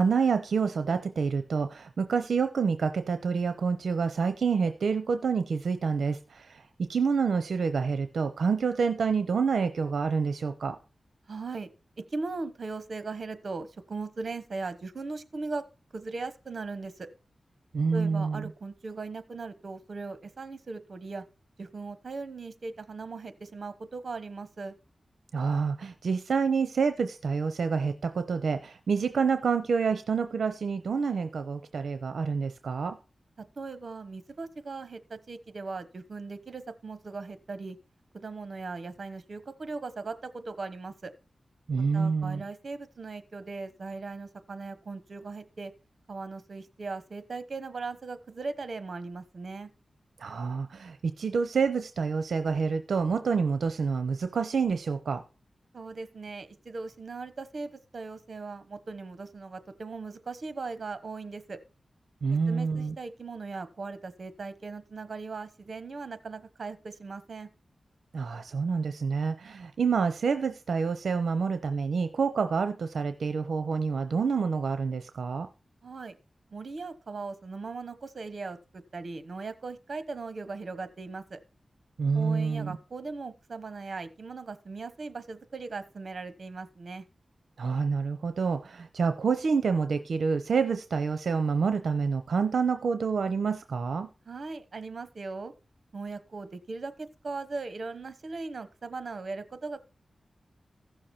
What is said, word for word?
花や木を育てていると、昔よく見かけた鳥や昆虫が最近減っていることに気づいたんです。生き物の種類が減ると、環境全体にどんな影響があるんでしょうか？はい。生き物の多様性が減ると食物連鎖や受粉の仕組みが崩れやすくなるんです。うー例えばあるん。昆虫がいなくなるとそれを餌にする鳥や受粉を頼りにしていた花も減ってしまうことがあります。ああ、実際に生物多様性が減ったことで、身近な環境や人の暮らしにどんな変化が起きた例があるんですか？例えば水橋が減った地域では受粉できる作物が減ったり、果物や野菜の収穫量が下がったことがあります。うーまた外ん。来生物の影響で在来の魚や昆虫が減って、川の水質や生態系のバランスが崩れた例もありますね。ああ、一度生物多様性が減ると元に戻すのは難しいんでしょうか？そうですね。一度失われた生物多様性は元に戻すのがとても難しい場合が多いんです。うー絶滅しん。た生き物や壊れた生態系のつながりは自然にはなかなか回復しません。ああ、そうなんですね。今、生物多様性を守るために効果があるとされている方法にはどんなものがあるんですか？はい。森や川をそのまま残すエリアを作ったり、農薬を控えた農業が広がっています。うー公園やん。学校でも草花や生き物が住みやすい場所づくりが進められていますね。ああ、なるほど。じゃあ、個人でもできる生物多様性を守るための簡単な行動はありますか？はい、ありますよ。農薬をできるだけ使わず、いろんな種類の草花を植えることが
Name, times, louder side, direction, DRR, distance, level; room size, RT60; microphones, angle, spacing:
voice 1, 0.0-6.6 6.9-10.8 17.7-18.4 25.3-33.0 41.7-42.4 50.2-55.2 62.2-63.0 68.1-75.5 82.0-82.8 87.6-94.1, right 5 dB, 90° right, 10 dB, 0.6 m, -28 dB
voice 2, 11.3-11.7 12.1-15.6 15.9-17.1 17.9-21.2 21.6-24.7 33.6-37.8 38.1-41.1 41.9-45.7 46.1-49.7 55.7-61.6 62.5-67.5 75.8-76.1 76.5-81.4 82.1-87.0 94.3-95.5 95.9-99.8, right 3 dB, 65° right, 12 dB, 1.1 m, -38 dB
15.0 x 6.4 x 4.3 m, 0.33 s
wide cardioid pair, 70°, 0 cm